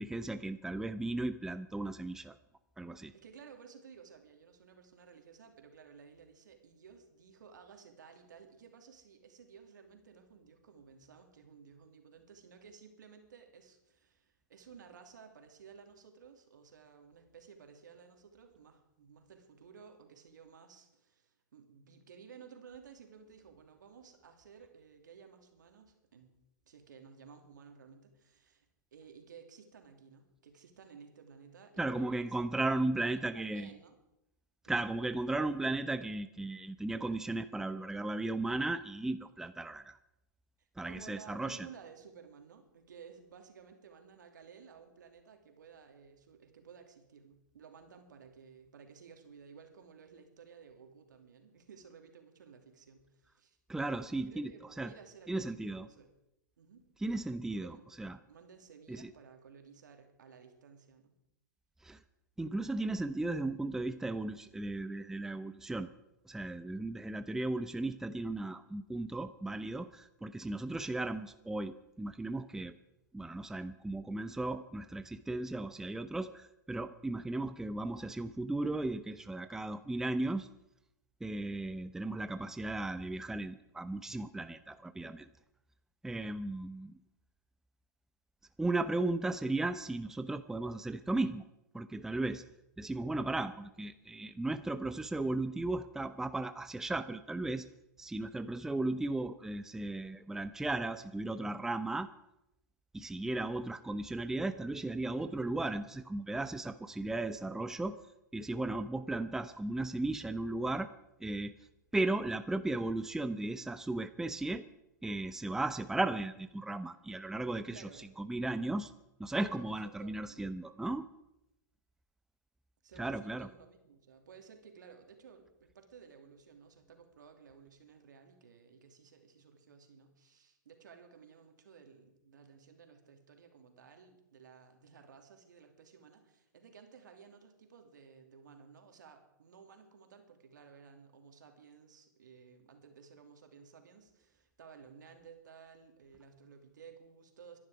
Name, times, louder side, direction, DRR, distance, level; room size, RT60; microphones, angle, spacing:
voice 1, 0.0-2.4 2.8-3.1 31.8-33.7 34.7-40.0 40.8-41.7 53.7-54.5 54.8-54.9 55.3-55.9 57.0-58.2 58.9-59.1 61.8-62.0 62.4-65.9 66.3-72.7 73.1-80.5 81.2-85.3 86.0-86.9 88.6-91.4 91.7-92.4 92.8-97.7 98.0-102.1 102.9-108.0 108.3-110.9 111.2-111.5 111.9-114.6 115.0-117.9 118.2-118.9 119.2-121.0 123.0-123.5, right 2 dB, 5° right, 11 dB, 0.7 m, -36 dB
voice 2, 3.0-26.3 26.7-28.7 28.9-34.0 34.6-35.1 40.6-53.6 54.1-56.1 56.6-56.8 57.5-57.8 58.3-61.1 117.7-118.1 119.6-120.5 122.8-147.6, right 6 dB, 75° right, 5 dB, 2.9 m, -56 dB
24.5 x 11.0 x 4.9 m, 0.86 s
hypercardioid pair, 110°, 10 cm